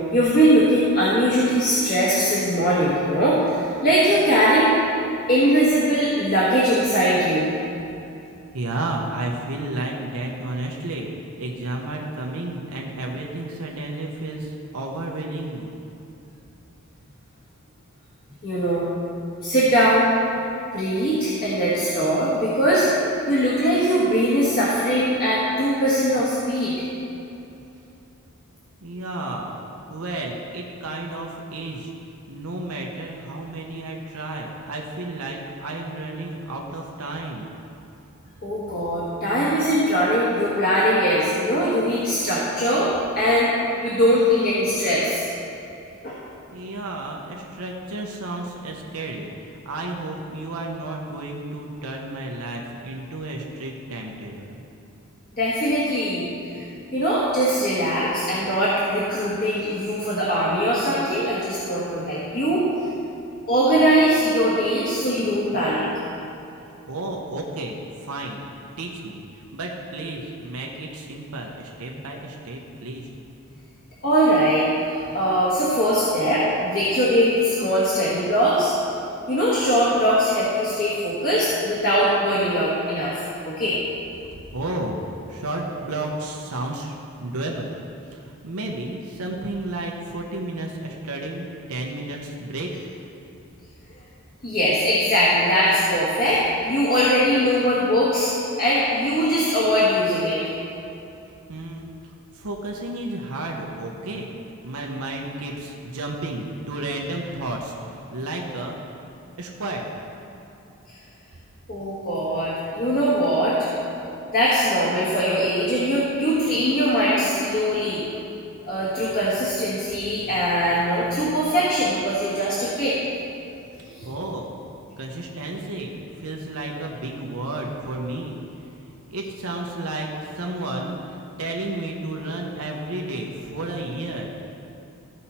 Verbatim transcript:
You feel looking unusually stressed in morning, you know? Like you're carrying invisible luggage inside you. Yeah, I feel like that honestly. Exam are coming and everything suddenly feels overwhelming. You know, sit down, breathe, and let's talk because you look like your brain is suffering at two percent of speed. Yeah, well, it kind of is. No matter how many I try, I feel like I'm running out of time. Oh god, time isn't running, your planning is. You know, you need structure and you don't need any stress. Yeah, structure sounds scary. I hope you are not going to turn my life into a strict timetable. Definitely. You know, just relax. I'm not recruiting you for the army or something. I just want to help you organize your days so you don't panic. Oh, okay, fine. Teach me. But please make it simple, step by step, please. Alright, uh, so first step, break your day into small study blocks. You know, short blocks help you stay focused without burning out enough. Okay. Oh, short blocks sounds doable. Maybe something like forty minutes studying, ten minutes break. Yes, exactly. That's perfect. You already know what works and you just avoid using it. Hmm, focusing is hard, okay? My mind keeps jumping to random thoughts like a square. Oh God, you know what? That's normal for your age and you, you train your mind slowly uh, through consistency and uh, through perfection because you're just a kid. Oh, consistency feels like a big word for me. It sounds like someone telling me to run every day for a year.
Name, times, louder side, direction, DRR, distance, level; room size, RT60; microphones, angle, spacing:
voice 1, 0.1-4.7 5.3-7.5 18.4-18.9 19.4-20.1 20.7-22.9 23.3-26.7 38.4-42.9 43.2-45.2 46.0-46.2 55.3-56.6 56.9-62.6 63.5-65.9 74.0-78.7 79.3-83.8 94.4-100.4 111.7-113.6 114.3-118.1 118.7-123.0 123.8-124.1, equal, 45° left, -7 dB, 1.5 m, -21 dB
voice 2, 8.5-11.1 11.4-15.7 28.8-29.6 29.9-31.9 32.3-37.5 46.5-49.3 49.6-54.6 66.9-68.5 68.8-73.1 84.5-85.0 85.3-86.9 87.2-87.7 88.1-92.7 101.5-101.9 102.3-104.3 104.6-108.8 109.4-109.9 124.0-124.5 125.0-128.4 129.1-134.3, right 2 dB, 90° right, 0 dB, 0.9 m, -32 dB
15.0 x 5.6 x 4.3 m, 2.8 s
head